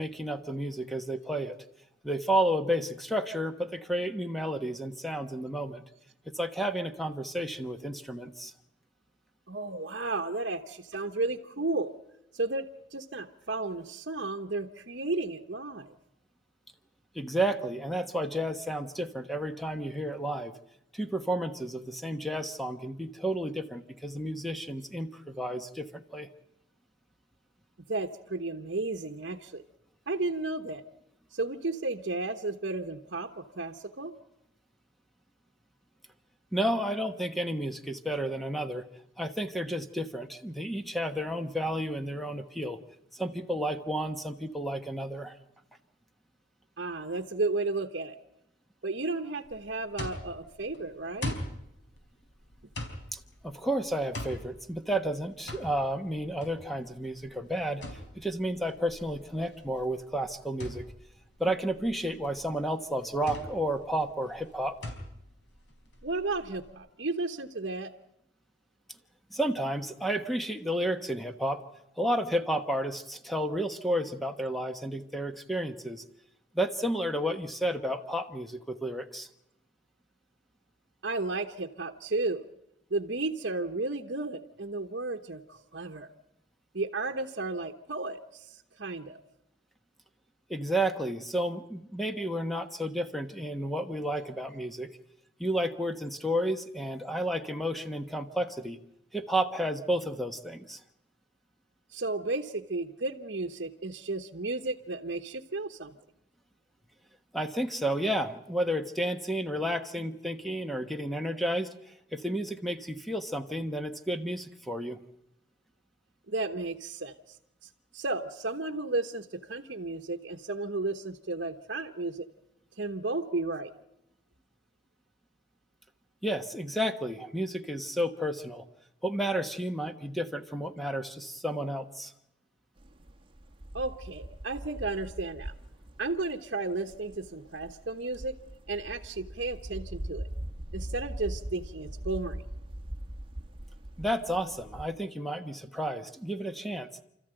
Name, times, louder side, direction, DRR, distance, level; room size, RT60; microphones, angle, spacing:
voice 1, 0.0-1.6 2.0-5.8 6.3-8.5 17.1-20.5 20.9-26.3 36.5-38.8 39.2-42.8 43.1-45.4 53.1-60.8 61.4-64.9 69.3-71.6 72.0-76.0 76.5-79.3 90.5-94.9 95.4-98.8 99.1-100.8 107.3-111.7 112.1-115.0 126.2-128.7 129.0-132.1 144.0-146.9, right 1 dB, ahead, 7 dB, 1.2 m, -31 dB
voice 2, 9.5-11.9 12.3-15.9 27.9-29.6 30.1-30.8 31.3-34.1 46.8-48.2 48.8-51.4 66.0-67.9 81.0-82.4 82.9-86.1 86.7-89.2 101.9-105.9 116.3-117.4 117.6-122.3 122.8-123.7 133.7-135.5 136.0-138.3 138.7-140.3 140.7-142.4, right 3 dB, 65° right, 3 dB, 1.1 m, -33 dB
sound 1, 49.4-66.7, left 1 dB, 70° left, 4.5 m, -42 dB
sound 2, 132.8-144.9, right 1 dB, 25° right, 1.5 m, -41 dB
29.5 x 14.0 x 9.0 m, 0.84 s
head